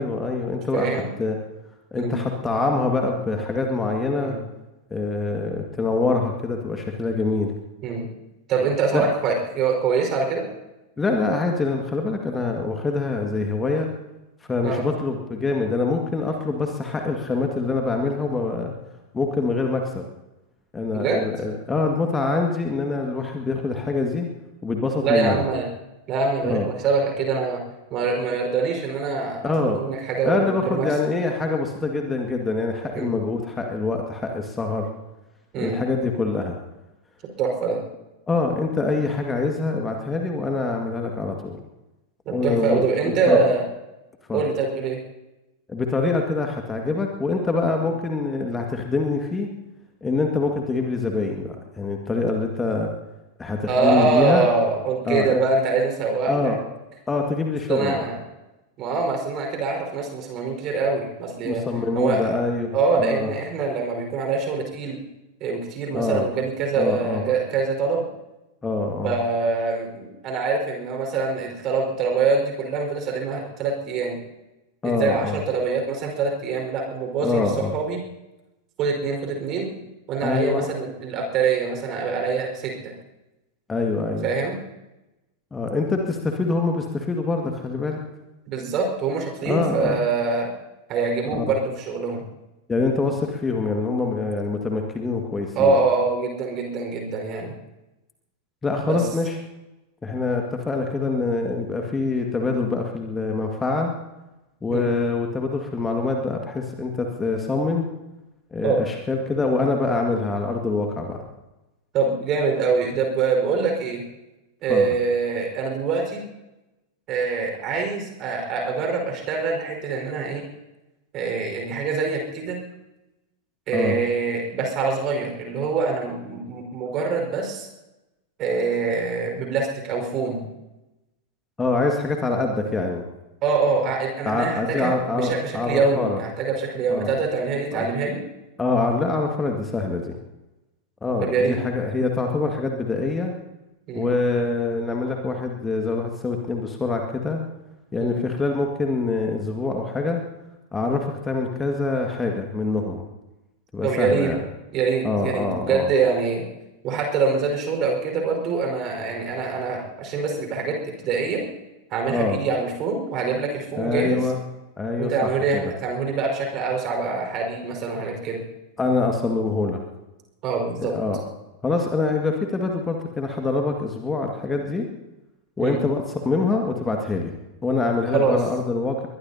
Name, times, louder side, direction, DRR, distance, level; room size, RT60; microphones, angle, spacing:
voice 1, 0.0-1.4 1.9-4.4 4.9-7.6 8.9-9.1 11.0-13.9 14.5-18.7 19.1-20.0 20.7-24.3 24.6-25.5 26.4-26.7 29.4-29.8 30.3-34.9 35.6-36.6 38.3-41.6 42.3-43.4 44.3-44.4 45.7-49.5 50.0-52.9 53.4-54.5 55.1-55.4 56.3-56.6 57.1-58.0 61.4-63.3 65.9-66.3 66.7-67.2 68.6-69.2 74.8-75.4 77.2-77.7 80.2-80.7 83.7-84.3 85.5-88.0 89.4-90.0 91.3-91.4 92.7-95.8 98.6-99.4 100.0-103.9 104.6-107.9 108.5-111.2 114.7-114.9 123.7-124.0 131.6-133.0 134.3-136.2 136.9-137.1 137.7-137.9 138.6-140.2 141.0-143.3 143.9-147.4 147.9-150.2 150.7-153.0 153.7-154.4 155.0-155.9 162.1-162.4 163.8-164.4 164.8-165.1 165.5-165.7 168.8-169.8 170.8-171.2 171.6-174.9 175.6-177.3 177.6-179.1, left 3 dB, 15° left, 2 dB, 1.9 m, -25 dB
voice 2, 0.7-1.1 1.9-2.2 4.2-4.4 7.8-8.1 8.5-10.5 14.6-14.8 20.9-21.2 25.0-25.7 26.1-27.6 27.9-30.9 32.9-33.1 35.5-35.8 37.4-37.8 42.2-43.6 44.3-45.0 53.7-56.5 57.7-58.2 58.8-61.6 61.9-62.4 62.7-65.0 65.4-68.1 68.9-74.2 74.8-78.0 78.8-79.8 80.1-82.9 84.2-84.6 88.5-90.5 90.9-92.2 95.5-97.5 98.8-99.0 104.7-104.9 108.6-108.8 111.9-114.0 114.6-116.2 117.1-120.4 121.1-122.6 123.7-127.7 128.4-130.5 133.4-138.2 141.2-141.6 143.9-144.1 148.0-148.2 153.8-154.3 154.7-156.4 156.8-161.4 161.9-164.2 165.0-168.4 170.4-170.9 175.6-175.8 178.1-178.4, right 4 dB, 35° right, 2 dB, 4.9 m, -24 dB
22.5 x 21.0 x 2.9 m, 0.99 s
figure-of-eight pair, 90°, 0 cm